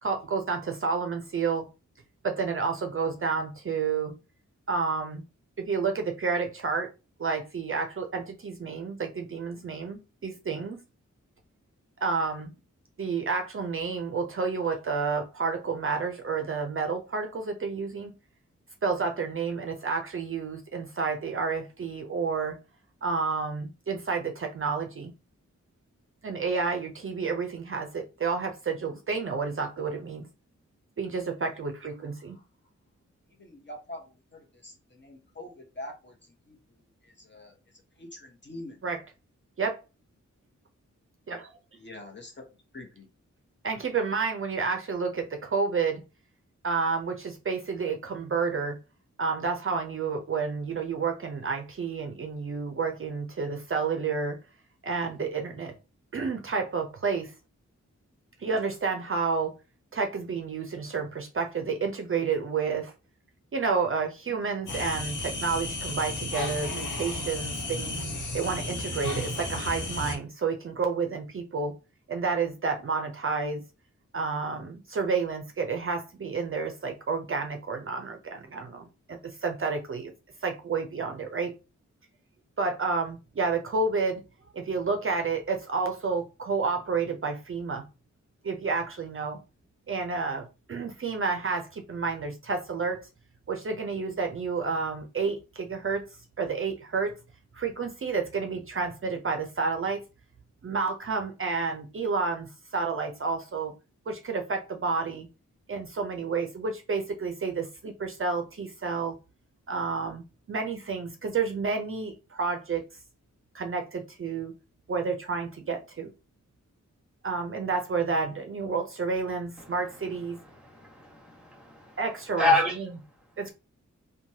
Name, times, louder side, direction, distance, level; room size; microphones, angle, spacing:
voice 1, 0.0-1.7 2.2-4.1 4.7-5.2 5.6-6.9 7.2-10.8 12.0-12.5 13.0-18.1 18.8-22.6 23.0-25.1 26.2-30.3 31.0-32.4 38.8-39.0 39.6-39.8 41.3-41.5 43.6-46.0 46.6-48.8 49.2-54.4 54.8-55.7 56.1-57.3 58.4-59.5 59.9-62.9 63.5-68.0 68.3-71.7 72.1-73.6 74.1-80.1 80.4-81.5 82.6-84.2 84.5-87.8 88.4-89.4 89.9-93.0 93.5-96.0 96.4-97.1 97.5-100.0 100.6-103.7 104.1-105.3 105.7-109.2 109.7-110.2 110.5-112.8 113.5-114.5 114.9-116.1 117.2-120.4 122.0-122.9 123.4-123.5, right 4 dB, 45° right, 0.4 m, -30 dB
voice 2, 32.0-32.4 33.4-37.6 38.0-38.8 41.8-42.4 42.7-43.1, left 1 dB, 35° left, 0.8 m, -45 dB
sound 1, 64.7-70.1, left 2 dB, 85° left, 0.9 m, -33 dB
voice 3, 120.5-122.0 122.4-122.8, left 2 dB, 5° right, 1.2 m, -27 dB
3.0 x 2.2 x 2.7 m
wide cardioid pair, 70°, 30 cm